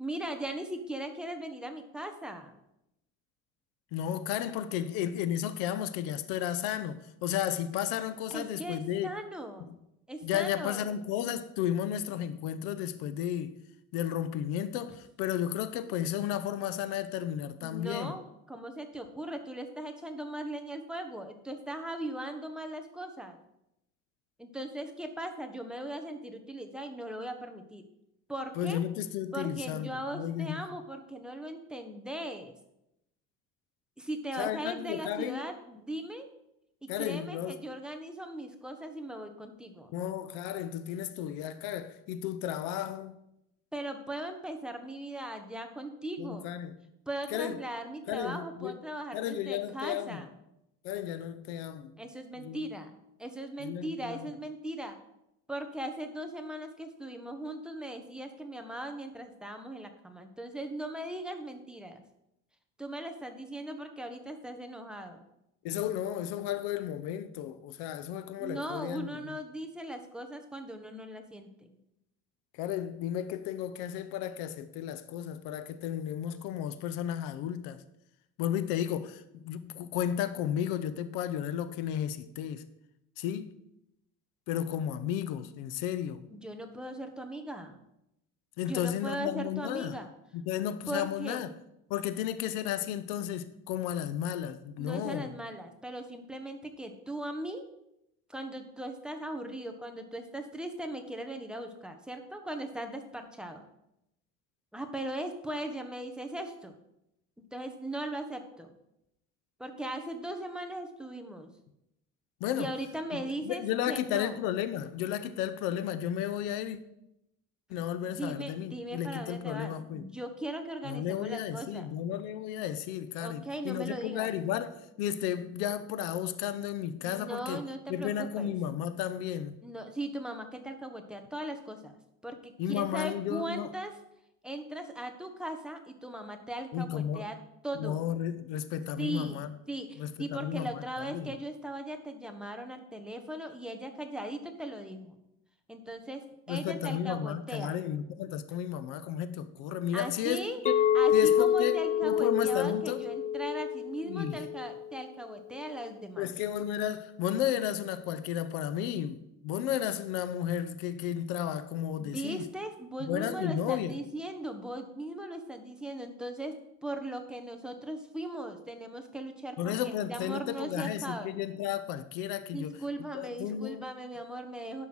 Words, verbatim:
Mira, ya ni siquiera quieres venir a mi casa. No, Karen, porque en, en eso quedamos, que ya esto era sano. O sea, sí pasaron cosas Es que después es de, sano, es ya, ya pasaron sano. cosas, tuvimos nuestros encuentros después de, del rompimiento, pero yo creo que pues eso es una forma sana de terminar también. No, ¿cómo se te ocurre? Tú le estás echando más leña al fuego, tú estás avivando más las cosas. Entonces, ¿qué pasa? Yo me voy a sentir utilizada y no lo voy a permitir. ¿Por Pues yo no te qué? estoy Porque yo utilizando. a vos te Oye, amo, porque no lo entendés. Si te vas ¿sabes a ir de algo, la Karen? ciudad, dime y Karen, créeme que yo no, organizo mis cosas y me voy contigo. no, Karen, tú tienes tu vida, Karen, y tu trabajo. Pero puedo empezar mi vida allá No, contigo. Karen. Puedo Karen, trasladar mi trabajo, Karen, yo, puedo trabajar Karen, yo ya desde no te amo. casa. Karen, ya no te amo. Eso es mentira, eso es Es mentira, eso es mentira. mentira. Porque hace dos semanas que estuvimos juntos me decías que me amabas mientras estábamos en la cama. Entonces no me digas mentiras. Tú me lo estás diciendo porque ahorita estás enojado. Eso no, eso fue algo del momento. O sea, eso fue como la No, euforia del uno no momento. dice las cosas cuando uno no las siente. Karen, dime qué tengo que hacer para que acepte las cosas, para que terminemos como dos personas adultas. Vuelvo y te digo, yo- cu- cuenta conmigo, yo te puedo ayudar en lo que necesites, ¿sí? Pero como amigos, en serio. Yo no puedo ser tu amiga. Yo no Entonces no puedo ser seamos tu nada. amiga. Entonces no ¿Por seamos qué? nada. Porque tiene que ser así entonces, como a las malas. No es a las No. malas, pero simplemente que tú a mí, cuando tú estás aburrido, cuando tú estás triste, me quieres venir a buscar, ¿cierto? Cuando estás desparchado. Ah, pero después ya me dices esto. Entonces no lo acepto, porque hace dos semanas estuvimos y Bueno, ahorita me yo dices le voy a que quitar el no. problema. Yo le voy a quitar el problema. Yo me voy a ir y no va a volver a saber de Dime, mí. Y dime le para quito el dónde te vas. problema, pues. Yo quiero que No le organicemos voy a las decir, cosas. yo no le voy a decir, Ok, Karen. Y no no me se lo ponga a digas. averiguar, ni esté ya por ahí buscando en mi casa, No, porque no te qué pena con mi preocupes. mamá también. No, sí, tu mamá que te alcahuetea todas las cosas, porque Mi quién mamá, sabe yo no. cuántas entras a tu casa y tu mamá te Uy, ¿cómo? alcahuetea No, todo. re- respeta a mi Sí, mamá. sí, sí, Respeta a mi porque la mamá, otra vez que yo Karen. estaba allá te llamaron al teléfono y ella calladito te lo dijo. Entonces, ella te Respeta a mi mamá, alcahuetea. Karen. No te metas con mi mamá, ¿cómo se te ocurre? Mira, si es Así, porque, si es así como te porque no podemos estar alcahueteaba que yo juntos. entrara, así mismo te, Y alca- te alcahuetea a las es demás. que vos no eras, vos no eras una cualquiera para mí. Vos no eras una mujer que, que entraba, como vos decís. ¿Viste? Vos Vos eras mismo mi lo estás novia. diciendo, vos mismo lo estás diciendo. Entonces, por lo que nosotros fuimos, tenemos que luchar Por eso, porque pero este entonces no amor te no se pongas a decir que yo acabe. entraba cualquiera, que yo. Discúlpame, Tú no. discúlpame, mi amor, me dejo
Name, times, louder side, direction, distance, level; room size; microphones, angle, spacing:
voice 1, 0.0-2.5 8.3-9.6 10.1-10.9 17.6-23.4 24.4-27.8 28.3-28.8 29.3-32.5 34.0-36.3 36.8-39.9 43.7-46.5 47.1-50.3 52.0-55.0 55.5-62.0 62.8-65.2 68.4-71.7 86.3-87.8 88.7-90.1 90.9-91.4 94.8-97.6 98.3-103.6 104.7-106.7 107.4-108.7 109.6-111.5 112.5-114.4 118.0-121.9 123.2-124.4 127.0-128.5 129.6-132.0 132.2-134.0 134.4-137.4 137.6-138.1 139.0-139.4 139.7-145.2 145.7-147.8 149.9-150.6 150.9-156.3 162.0-171.3 172.5-174.8, right 1 dB, 5° right, 1.3 m, -39 dB
voice 2, 3.9-9.1 9.6-9.8 10.2-13.6 13.9-18.1 28.6-30.6 34.4-35.4 36.9-37.6 39.9-43.1 46.2-46.7 47.3-47.6 48.1-48.8 49.1-50.2 50.8-51.9 52.4-52.7 53.6-54.3 65.6-69.4 72.6-77.8 78.4-82.6 83.2-83.5 84.5-86.2 88.6-90.0 90.3-91.5 91.9-95.3 112.4-112.7 113.1-116.8 117.7-120.0 120.8-127.6 127.9-129.6 132.6-133.7 136.7-137.2 137.7-139.5 140.0-141.3 146.5-150.7 151.1-153.0 154.0-154.4 156.2-162.4 163.0-164.0 169.6-172.8 173.1-173.8, left 10 dB, 90° left, 0.8 m, -33 dB
Chink clink, 150.7-154.9, left 9 dB, 25° left, 0.5 m, -27 dB
11.0 x 5.8 x 6.2 m
cardioid pair, 130°, 31 cm